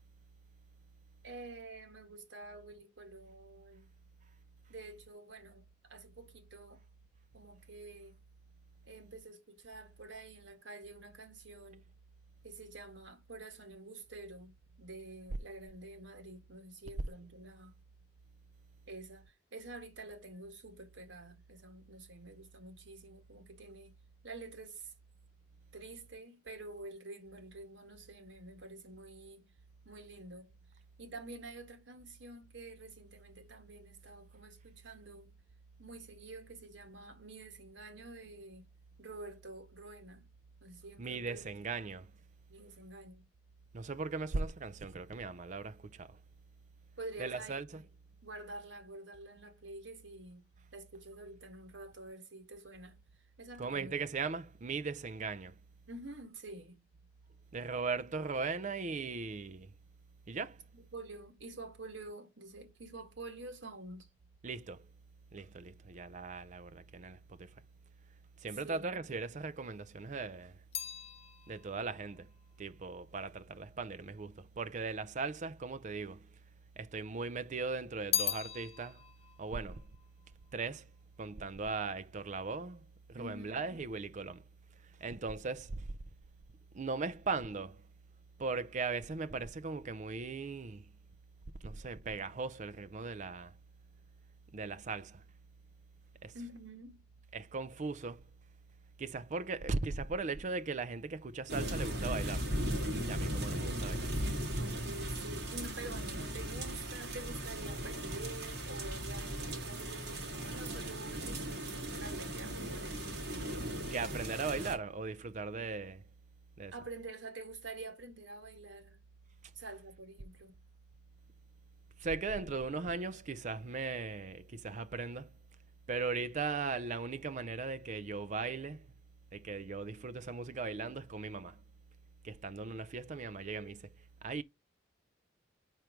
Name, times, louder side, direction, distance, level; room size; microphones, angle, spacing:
voice 1, 1.2-3.9 4.7-6.8 7.3-8.2 8.8-11.9 12.4-17.7 18.9-24.0 24.2-24.9 25.7-29.5 29.8-30.5 31.0-35.3 35.8-38.6 39.0-40.3 40.6-41.6 42.5-43.2 47.0-47.8 48.2-53.0 53.4-54.0 55.9-56.9 60.7-64.1 68.5-68.9 83.1-83.6 96.3-97.0 104.6-113.5 116.7-119.0 119.5-120.5, right 2 dB, 75° right, 1.7 m, -48 dB
voice 2, 41.0-42.1 43.7-46.2 47.2-47.8 53.6-55.6 57.5-59.7 60.3-60.6 64.4-64.9 65.3-67.5 68.4-70.6 71.5-72.3 72.6-76.3 76.8-79.0 79.4-79.9 80.5-80.9 81.2-84.4 85.0-85.8 86.7-87.8 88.4-90.8 91.6-93.5 94.5-95.2 96.2-96.3 97.3-98.2 99.0-102.5 103.0-104.1 113.9-116.0 116.6-116.7 122.0-125.3 125.9-128.9 129.3-131.6 132.2-133.9 134.2-134.4, right 4 dB, 40° right, 0.5 m, -38 dB
sound 1, 69.8-74.2 75.0-75.8 76.1-77.2 77.5-81.1 81.3-81.9, left 9 dB, 30° left, 0.5 m, -40 dB
sound 2, 101.5-114.7, right 1 dB, 60° right, 2.5 m, -37 dB
4.6 x 4.6 x 5.0 m
head